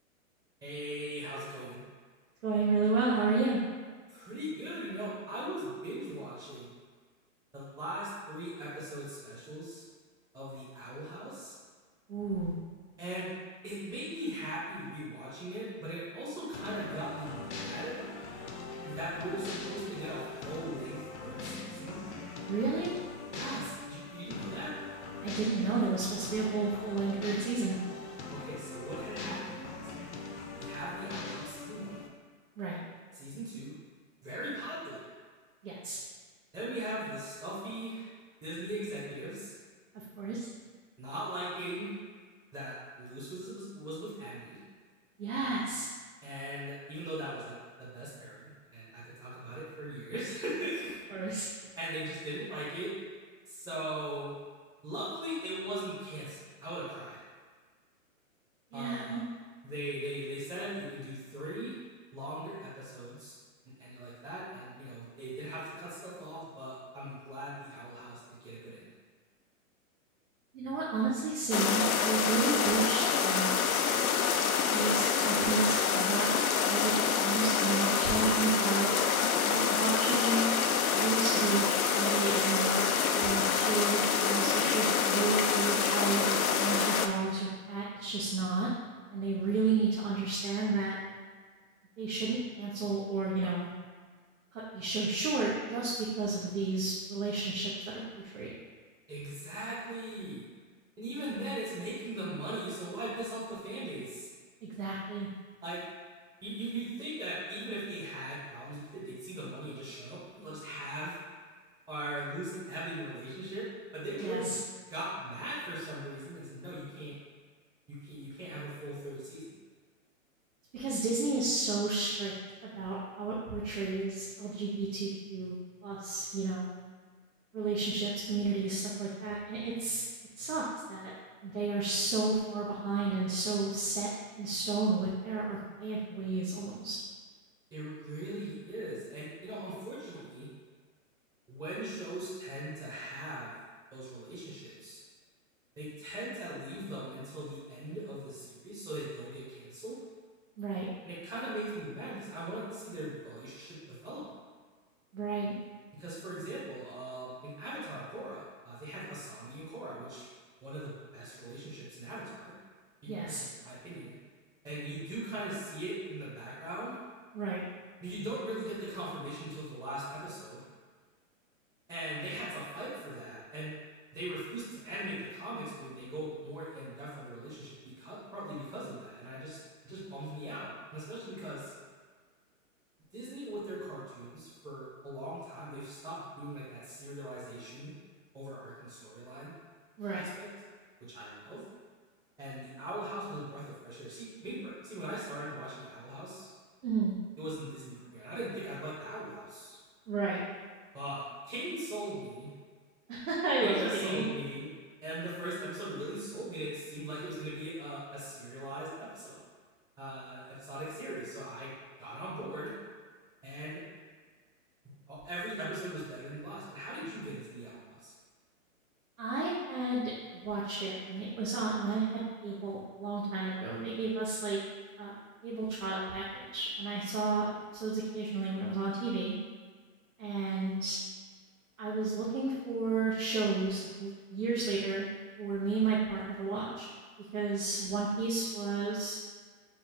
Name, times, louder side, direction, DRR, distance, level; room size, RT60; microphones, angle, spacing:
voice 1, 0.6-1.8 4.1-6.8 7.5-9.9 10.3-11.6 13.0-13.3 13.6-18.0 18.8-22.0 23.3-24.7 28.3-29.6 30.6-32.0 33.1-33.8 34.2-35.1 36.5-38.1 38.4-39.6 41.0-41.9 42.5-44.6 46.2-51.0 51.3-51.5 51.7-52.9 53.5-54.3 54.8-57.2 58.7-59.2 59.6-61.7 62.1-63.4 63.8-68.9 99.1-100.4 101.0-104.3 105.6-105.9 106.4-111.2 111.9-114.6 114.9-117.2 117.9-119.6 137.7-140.5 141.5-143.5 143.9-145.0 145.8-150.0 151.0-154.4 155.9-160.3 160.6-162.5 163.0-164.2 164.6-167.0 168.0-170.6 171.9-173.7 174.1-179.6 179.8-181.7 183.1-187.9 188.3-189.5 190.1-190.5 191.0-191.6 192.4-196.5 197.4-199.8 200.9-202.5 203.6-204.7 205.0-209.4 210.0-211.7 212.0-212.7 213.4-213.8 214.8-218.1, right 1 dB, 10° right, -9 dB, 1.0 m, -40 dB
voice 2, 2.4-3.6 12.1-12.6 22.4-22.9 25.2-27.8 32.6-32.8 35.6-36.0 39.9-40.5 45.2-45.9 51.1-51.5 58.7-59.2 70.5-73.8 74.7-76.3 76.6-76.9 77.2-78.9 79.4-80.5 80.9-81.6 81.9-82.8 83.1-88.7 89.1-91.0 92.0-93.7 94.5-98.5 104.6-105.3 114.2-114.4 120.7-122.3 122.6-125.6 125.8-126.7 127.5-130.0 130.4-131.1 131.4-134.1 134.4-137.0 150.6-150.9 155.1-155.5 163.1-163.4 167.3-167.6 190.0-190.2 196.8-197.1 200.1-200.4 203.1-204.2 219.2-224.6 225.0-225.1 225.4-227.5 227.8-229.3 230.2-231.0 231.8-235.1 235.4-236.9 237.3-239.2, right 3 dB, 65° right, -5 dB, 1.1 m, -32 dB
sound 1, 16.5-32.1, left 3 dB, 55° left, 0.7 m, -42 dB
sound 2, 71.5-87.1, left 7 dB, 85° left, 0.5 m, -27 dB
4.3 x 2.5 x 4.3 m, 1.5 s
hypercardioid pair, 145°, 41 cm